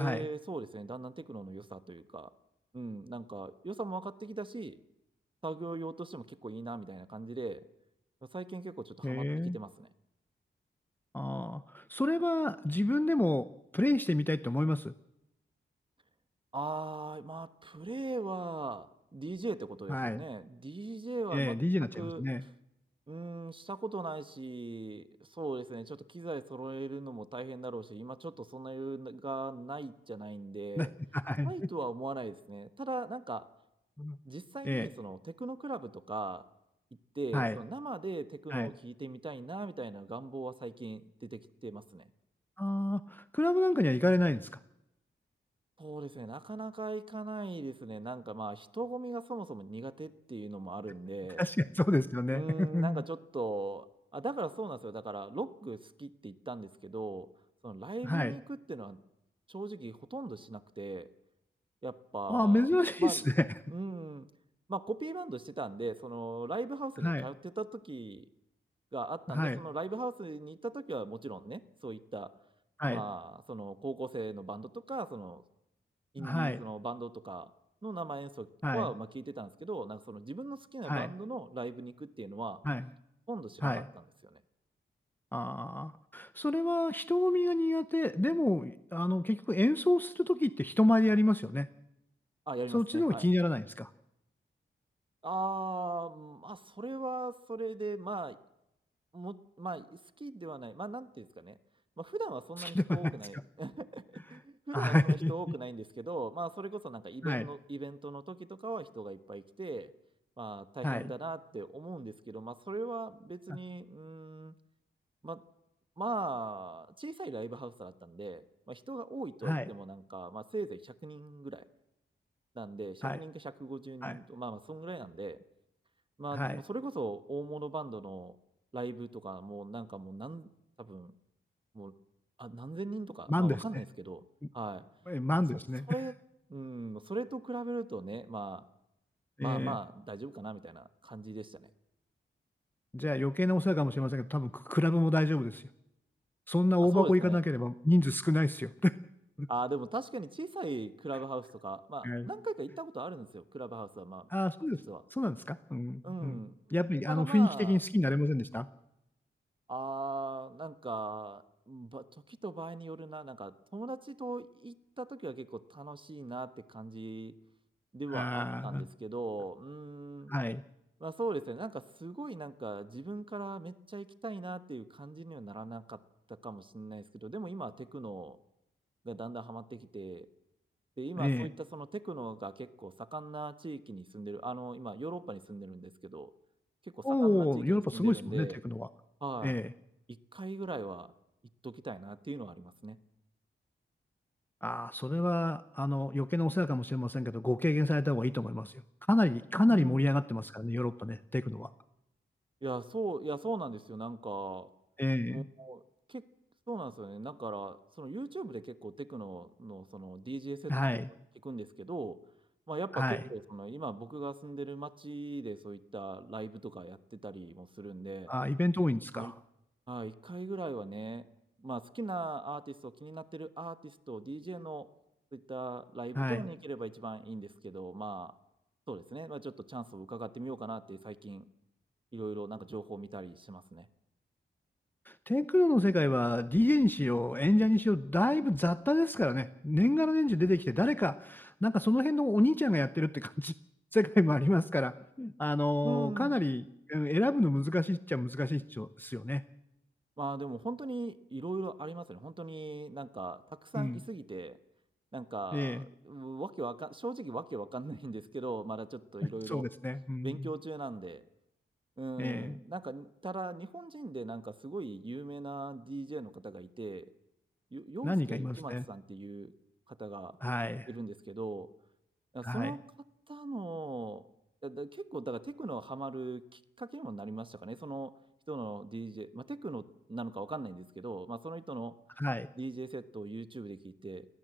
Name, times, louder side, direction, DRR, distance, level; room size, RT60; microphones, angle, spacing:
voice 1, 0.0-2.3 2.7-4.8 5.4-7.6 8.3-9.9 16.5-21.6 22.0-22.5 23.1-30.9 31.4-33.5 34.2-36.4 37.1-42.1 45.8-51.4 52.3-53.9 54.1-57.3 57.6-59.0 59.5-61.1 61.8-62.7 63.0-63.2 63.7-64.3 64.7-68.2 68.9-72.3 72.9-75.4 76.1-77.5 77.8-78.5 78.7-82.6 83.3-84.4 92.5-93.3 95.2-98.4 99.1-101.6 102.0-109.9 110.4-114.5 115.2-115.4 116.0-121.6 122.5-125.4 126.2-128.4 128.7-130.5 130.8-131.2 131.7-132.0 132.4-134.2 134.5-134.9 135.9-136.1 136.5-138.7 139.4-141.7 146.8-147.4 149.5-154.3 154.9-155.0 156.0-157.8 159.7-167.3 167.9-170.3 171.0-176.0 176.3-178.4 179.0-180.3 181.0-186.3 186.8-188.6 189.2-189.6 190.1-191.1 191.6-193.0 199.7-200.1 202.6-204.7 205.3-205.8 206.1-206.2 206.7-210.7 211.4-212.2 212.7-218.3 219.1-219.3 219.9-221.3 221.6-224.9 225.3-228.3 228.9-231.4 232.1-233.9 245.8-246.4 250.2-254.6 255.1-259.7 260.2-261.3 262.0-267.1 267.7-269.5 269.9-270.4 270.9-271.7 272.3-272.9 273.3-274.3 274.6-278.1 278.5-282.0 282.6-284.3, right 2 dB, 25° right, 12 dB, 1.3 m, -40 dB
voice 2, 9.0-9.6 11.1-13.5 13.7-14.9 19.9-20.2 21.3-22.4 30.8-30.9 31.1-31.5 34.0-34.2 34.6-34.9 37.3-37.6 38.5-38.7 42.6-44.5 51.4-53.0 58.0-58.4 62.3-63.5 67.0-67.2 69.3-69.6 72.8-73.0 76.2-76.6 78.6-78.9 80.8-81.1 82.6-82.9 83.6-83.9 85.3-91.7 92.7-93.9 102.6-103.1 104.7-105.3 107.2-107.5 110.8-111.1 119.4-119.7 123.0-123.2 124.0-124.2 126.3-126.6 133.3-133.6 135.1-135.9 139.4-139.8 142.9-145.6 146.5-148.9 149.4-149.5 152.0-152.3 154.3-154.8 155.1-156.4 156.7-158.7 168.1-168.9 170.3-170.6 181.2-181.5 187.0-188.9 189.4-189.7 194.6-198.7 199.1-201.7 205.0-205.5 210.7-211.1 212.9-213.2 218.3-219.3 226.2-226.4 235.1-243.5 243.9-249.4 253.7-254.0 255.5-255.8 259.4-260.5 262.2-262.6 268.0-268.8 270.4-270.9 272.4-272.7 282.2-282.5, left 1 dB, 10° left, 13 dB, 0.7 m, -29 dB
22.0 x 18.5 x 7.8 m, 0.85 s
wide cardioid pair, 85°, 20 cm